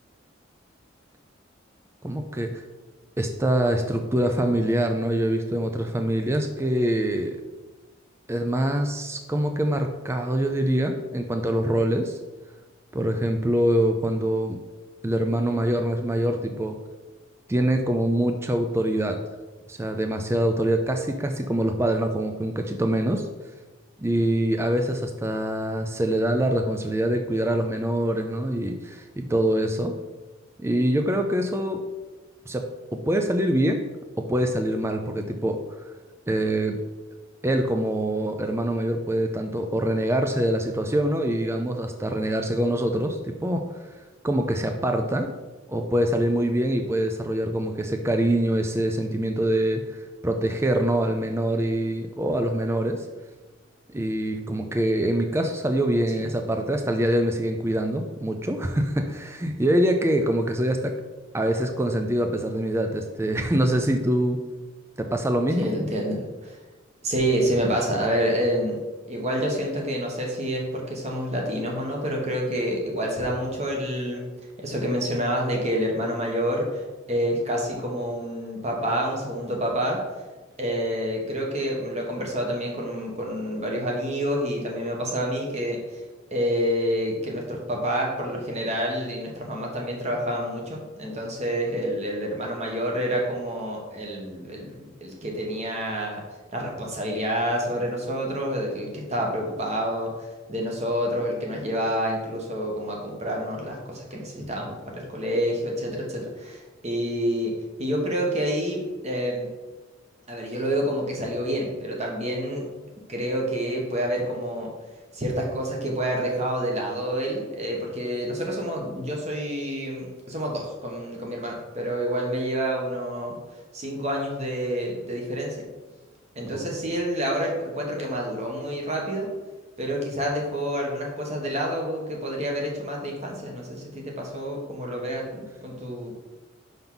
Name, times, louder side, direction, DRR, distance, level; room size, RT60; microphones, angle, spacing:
voice 1, 2.0-2.6 3.2-7.4 8.3-12.2 12.9-14.6 15.0-16.8 17.5-19.2 19.7-23.3 24.0-29.9 30.6-31.8 32.5-33.8 34.2-35.9 36.3-36.8 37.4-43.8 44.2-45.3 45.7-53.1 53.9-61.0 61.3-64.4 65.0-65.7 126.5-126.7, right 1 dB, 15° right, 5 dB, 0.4 m, -24 dB
voice 2, 65.6-66.6 67.0-68.8 69.1-74.3 74.6-80.0 80.6-86.0 86.3-96.2 96.5-100.1 100.5-107.5 107.8-109.5 110.3-112.6 113.1-114.7 115.1-123.4 123.7-125.7 126.3-129.3 129.8-136.2, equal, 35° right, -1 dB, 1.2 m, -28 dB
5.8 x 5.3 x 3.9 m, 1.2 s
head